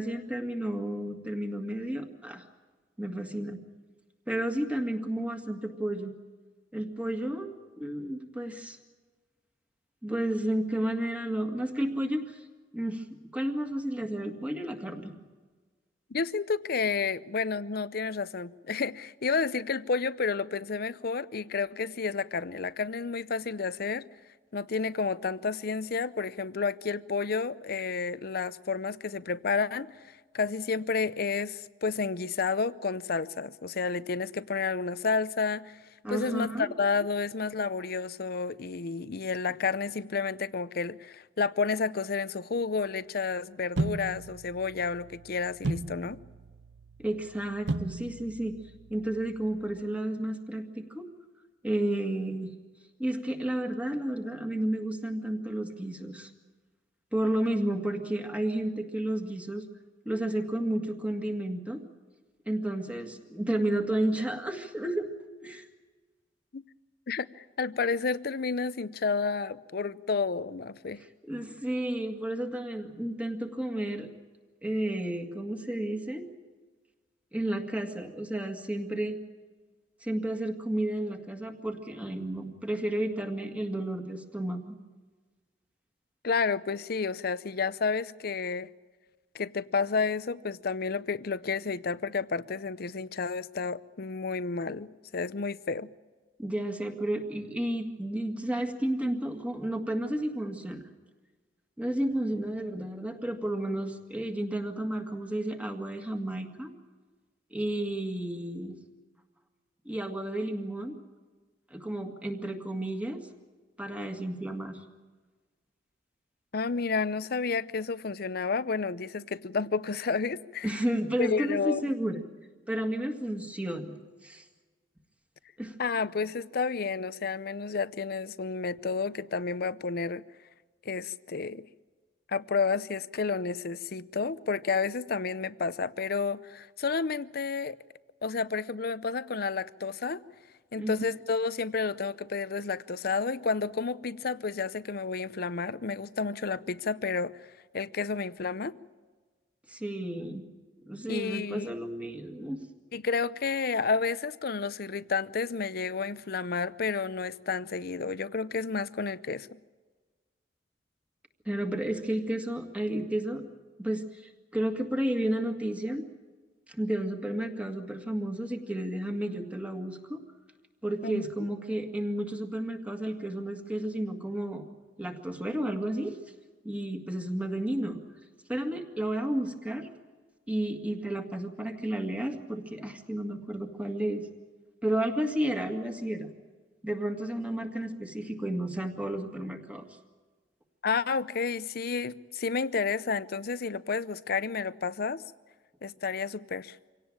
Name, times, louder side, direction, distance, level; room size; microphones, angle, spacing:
voice 1, 0.0-2.4 3.0-3.6 4.3-6.1 6.7-8.8 10.0-12.4 12.7-13.0 13.3-15.1 36.0-36.7 47.0-48.6 48.9-51.1 51.6-52.5 53.0-56.3 57.1-59.6 60.1-61.8 62.5-65.1 65.4-65.7 71.0-74.1 74.6-76.3 77.3-79.2 80.0-84.8 96.4-100.8 101.8-106.7 107.5-108.8 109.9-111.0 111.7-113.3 113.8-114.8 120.6-122.2 122.7-124.0 124.2-124.4 125.6-125.7 140.8-140.9 149.7-150.4 150.8-152.6 161.5-163.4 163.8-166.0 166.7-170.2 170.8-174.6 175.0-176.2 176.6-178.0 178.5-179.9 180.5-184.2 184.8-186.3 186.8-189.9, right 1 dB, 10° right, 2.0 m, -32 dB
voice 2, 16.1-24.1 24.5-29.9 30.3-35.8 36.1-46.2 66.5-66.6 67.1-71.0 86.2-88.7 89.3-95.9 116.5-120.7 121.2-121.8 125.8-130.2 130.9-131.7 132.3-137.8 138.2-140.2 140.7-147.3 147.7-148.8 151.1-151.7 152.9-159.5 171.0-171.3 190.8-195.2 195.8-196.8, left 4 dB, 60° left, 0.6 m, -31 dB
sound 1, 43.8-49.8, right 2 dB, 70° right, 0.7 m, -37 dB
25.5 x 17.5 x 8.8 m
head